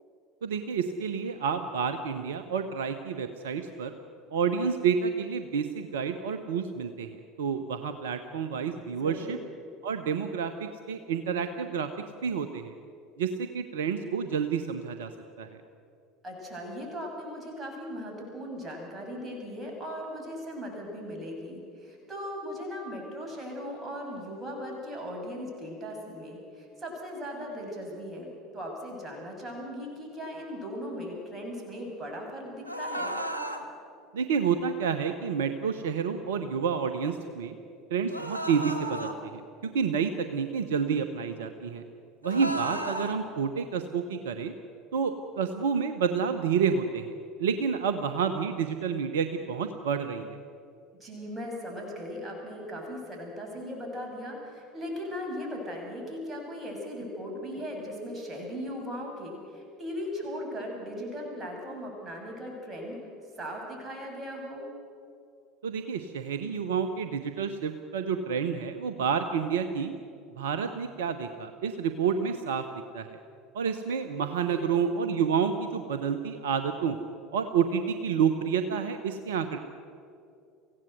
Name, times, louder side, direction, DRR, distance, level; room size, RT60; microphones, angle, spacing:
voice 1, 0.4-3.9 4.3-9.4 9.8-11.9 12.2-12.7 13.2-15.1 15.4-15.6 34.1-37.5 37.9-41.8 42.2-44.5 44.9-47.1 47.4-50.4 65.6-69.9 70.4-72.6 72.9-73.2 73.5-77.0 77.3-79.6, right 6 dB, 70° right, 9 dB, 0.9 m, -29 dB
voice 2, 9.0-9.3 16.2-33.2 42.4-42.8 51.0-63.0 63.4-64.7 74.5-74.9, equal, 20° right, 0 dB, 7.0 m, -38 dB
sound 1, 32.6-33.6 38.1-39.1 42.2-43.1, right 1 dB, 85° right, 1.4 m, -34 dB
24.0 x 16.5 x 8.0 m, 2.4 s
figure-of-eight pair, 70°, 0 cm